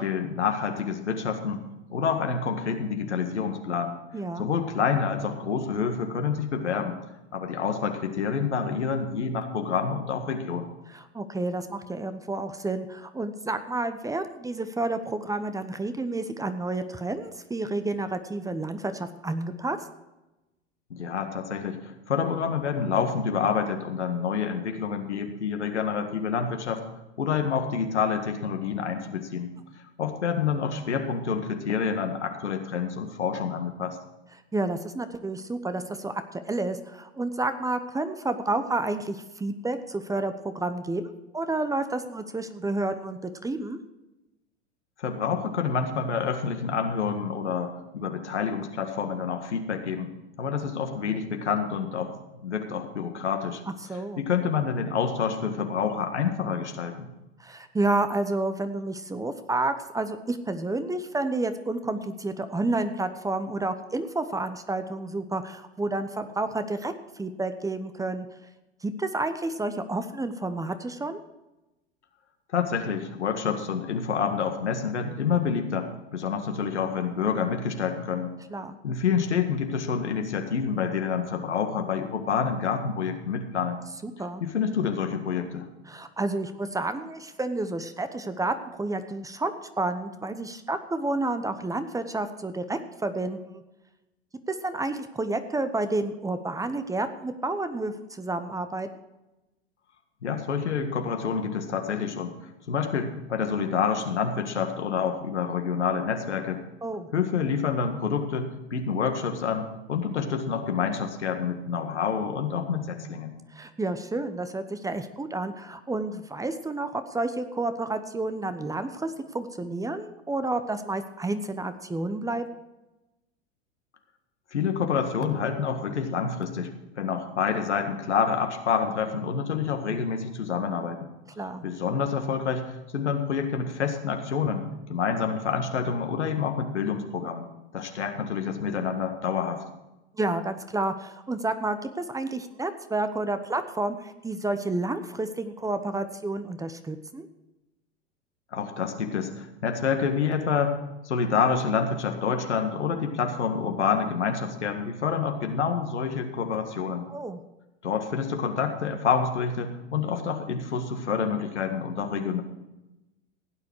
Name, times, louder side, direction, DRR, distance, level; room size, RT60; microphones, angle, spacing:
voice 1, 0.0-1.6 1.9-4.0 4.4-7.0 7.3-10.7 20.9-26.8 27.2-29.5 30.0-34.0 45.0-53.6 54.2-57.1 72.5-78.3 78.8-83.8 84.4-85.7 100.2-102.3 102.7-106.6 107.1-113.4 124.5-126.7 127.0-131.1 131.6-137.5 137.7-139.6 148.5-150.8 151.0-157.1 157.8-162.4, left 6 dB, 80° left, 5 dB, 1.8 m, -28 dB
voice 2, 4.1-4.5 10.9-19.8 34.5-43.8 53.9-54.2 57.4-68.3 68.8-71.2 78.5-78.8 84.0-84.4 85.9-93.6 94.5-98.9 106.8-107.1 113.5-122.5 131.4-131.6 140.2-147.3 157.1-157.4, right 2 dB, 10° right, 10 dB, 0.9 m, -30 dB
16.5 x 9.5 x 4.7 m, 0.98 s
hypercardioid pair, 90°, 34 cm